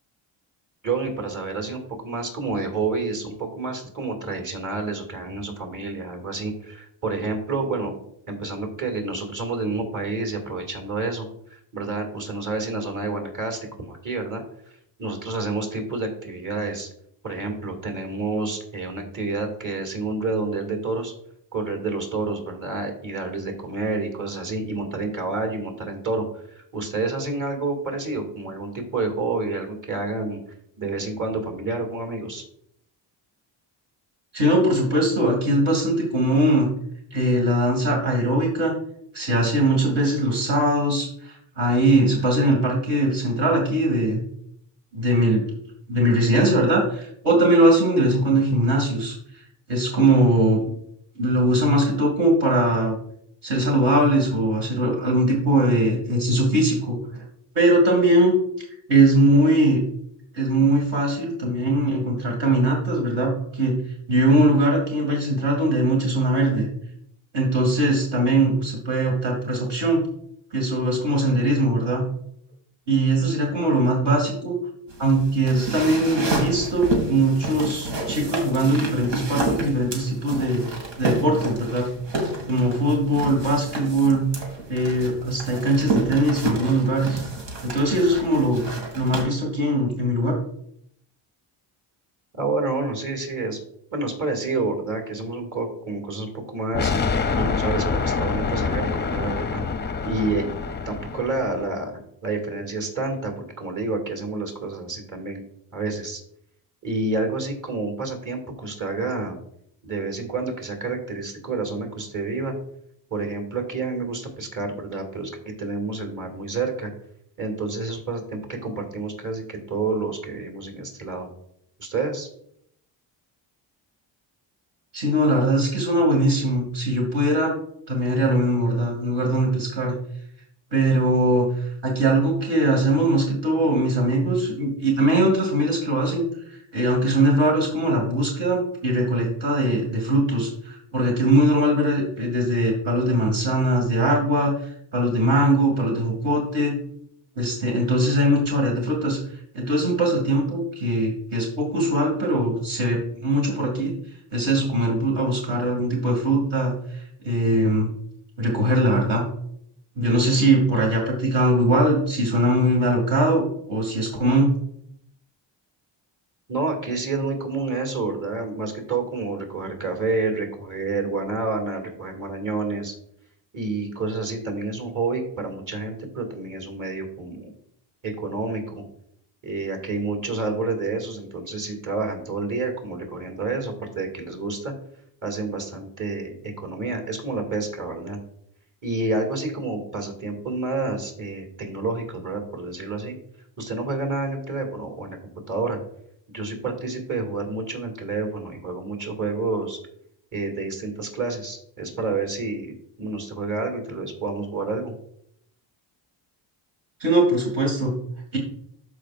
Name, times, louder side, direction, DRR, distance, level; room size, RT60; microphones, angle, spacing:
voice 1, 0.8-7.9 8.3-11.3 11.5-14.4 15.0-16.9 17.2-21.1 21.5-30.4 30.8-32.4 92.3-93.6 93.9-96.9 97.3-99.6 100.0-100.5 100.9-105.4 105.7-106.2 106.8-109.4 109.8-112.6 113.1-116.9 117.4-121.3 121.8-122.3 166.5-172.9 173.5-177.5 178.0-178.8 179.4-184.7 185.2-188.2 188.8-193.2 193.6-195.2 195.5-195.8 196.3-199.8 200.3-202.7 203.0-204.9, right 3 dB, 40° right, 3 dB, 2.2 m, -29 dB
voice 2, 34.3-36.7 37.1-38.7 39.1-44.2 44.9-45.4 45.9-50.6 51.2-53.0 53.4-57.2 57.5-59.8 60.3-63.8 64.1-66.7 67.3-70.1 70.5-72.0 72.9-74.6 75.0-80.6 81.0-81.9 82.5-84.3 84.7-87.2 87.6-88.6 88.9-90.4 124.9-127.5 127.9-129.9 130.7-136.2 136.5-146.8 147.4-149.2 149.5-153.9 154.3-157.9 158.4-159.2 160.0-164.5 207.0-207.9 208.3-208.4, right 1 dB, 60° right, -2 dB, 2.4 m, -21 dB
sound 1, 74.9-89.2, right 2 dB, 85° right, 2.3 m, -30 dB
sound 2, 96.7-101.6, left 5 dB, 25° left, 0.5 m, -26 dB
13.5 x 5.0 x 2.5 m, 0.71 s
cardioid pair, 115°, 46 cm